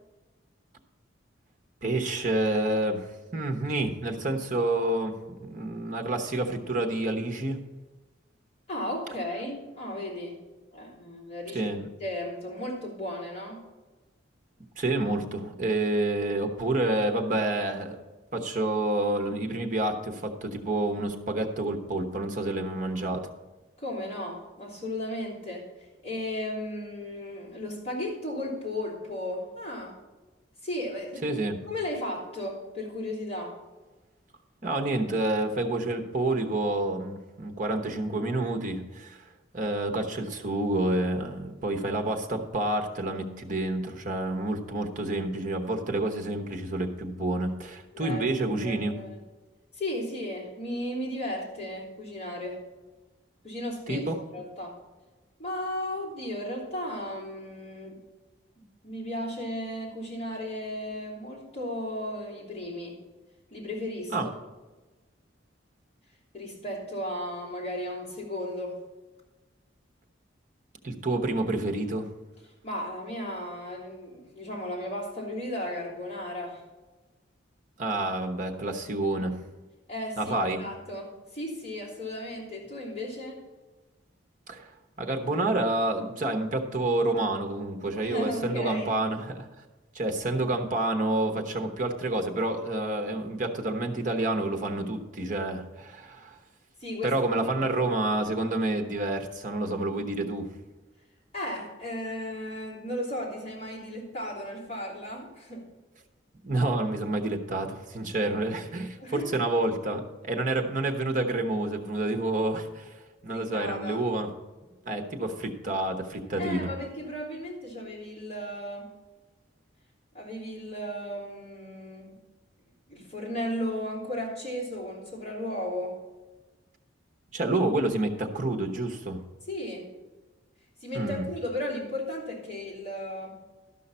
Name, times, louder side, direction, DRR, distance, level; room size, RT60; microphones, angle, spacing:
voice 1, 1.8-3.1 3.3-7.6 11.5-11.9 14.8-18.0 18.3-23.2 31.2-31.6 34.6-39.2 39.5-48.9 53.9-54.2 64.1-64.3 70.8-72.1 77.8-79.4 80.2-80.6 84.5-84.7 85.0-89.5 89.9-96.4 97.0-100.5 106.4-113.0 113.2-114.3 114.9-116.7 127.3-129.2 130.9-131.2, right 2 dB, 40° right, 3 dB, 1.0 m, -28 dB
voice 2, 8.7-10.4 10.7-11.7 12.0-13.7 23.8-30.0 30.6-31.3 31.7-33.6 47.9-48.2 48.6-49.2 49.7-52.6 53.4-54.1 54.3-54.8 55.4-58.0 58.8-63.0 63.5-64.1 66.3-68.8 72.6-76.6 79.9-83.4 88.0-88.9 96.8-97.2 97.6-97.7 101.3-105.7 109.0-109.4 113.3-114.0 116.4-118.9 120.1-122.2 122.9-126.0 129.5-129.9 130.8-133.3, left 1 dB, 30° left, -6 dB, 3.1 m, -35 dB
12.5 x 5.6 x 5.5 m, 1.2 s
head